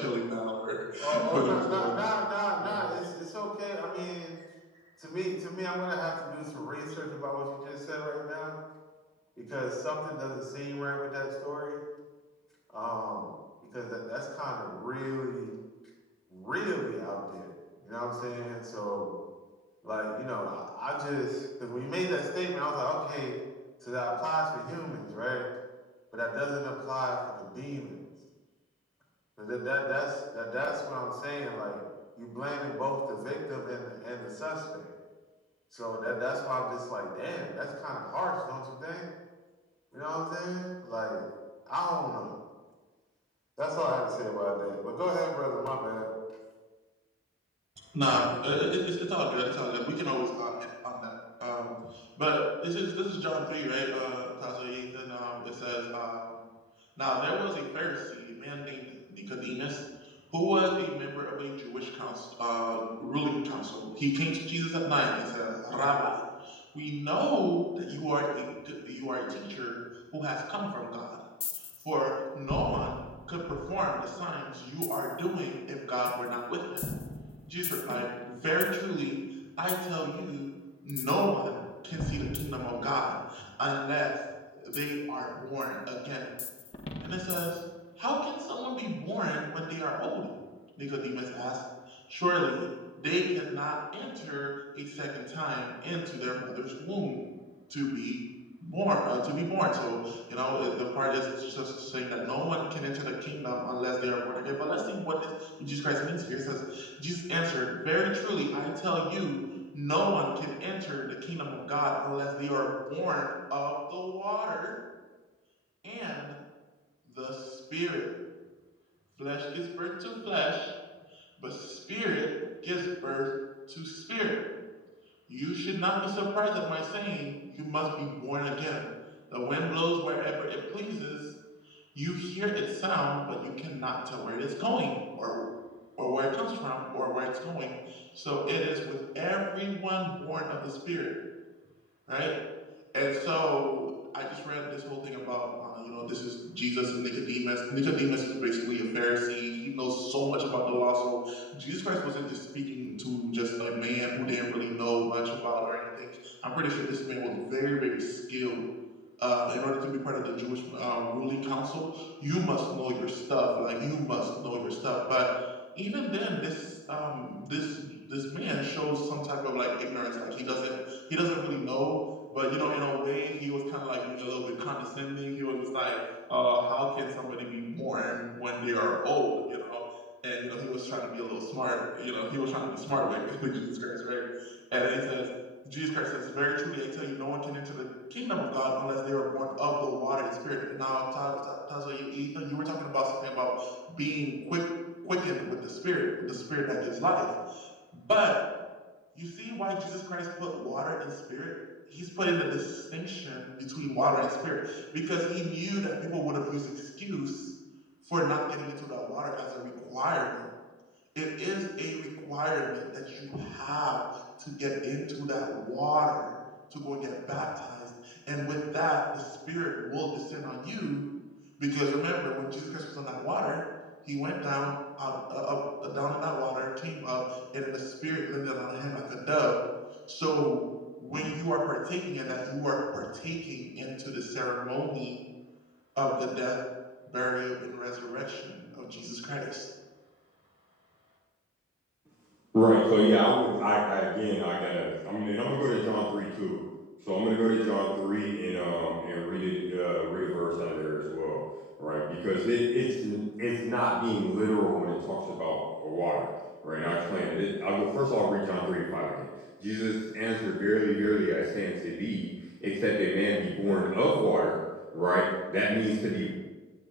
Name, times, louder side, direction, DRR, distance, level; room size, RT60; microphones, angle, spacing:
voice 1, 0.0-1.9 2.6-2.7 4.4-4.5 47.9-56.3 57.0-69.8 70.1-71.2 71.8-73.0 73.3-76.8 77.5-79.2 79.6-80.5 80.8-84.1 84.6-86.3 87.0-87.6 88.0-90.3 90.8-92.7 93.0-97.2 97.7-98.2 98.6-109.4 109.7-114.8 115.8-116.4 117.1-118.1 119.2-120.7 121.1-122.3 122.6-123.3 123.7-124.3 125.3-128.9 129.3-131.3 131.7-135.4 136.0-141.1 142.1-142.4 142.9-143.9 144.1-158.6 159.2-172.0 172.3-179.8 180.2-185.2 185.6-187.8 188.1-194.6 195.0-198.4 199.1-201.5 201.9-207.5 208.1-210.4 211.2-216.3 216.7-221.0 221.6-223.6 224.1-229.5 230.1-230.6 231.0-235.2 236.0-236.6 237.1-239.7, equal, 35° right, -3 dB, 4.0 m, -32 dB
voice 2, 1.0-4.3 5.0-8.6 9.4-11.8 12.7-13.3 13.7-15.5 16.3-17.5 17.8-19.1 19.8-23.3 23.8-25.5 26.1-28.0 29.4-31.8 32.2-34.9 35.7-39.0 39.9-41.2 41.7-42.3 43.6-46.1, equal, ahead, -5 dB, 3.2 m, -34 dB
sound 1, 71.4-71.9 72.5-74.1 74.8-75.2 76.1-76.3 76.8-78.8 79.7-79.9 80.9-81.3 82.0-83.2 84.7-84.9 85.6-85.7 86.4-87.8, left 4 dB, 30° left, 1.3 m, -38 dB
voice 3, 242.5-246.6 247.1-251.4 251.8-256.3 256.6-259.3 259.6-262.3 262.6-264.6 264.9-266.3, equal, 15° right, -10 dB, 2.7 m, -28 dB
22.5 x 8.6 x 2.5 m, 1.3 s
head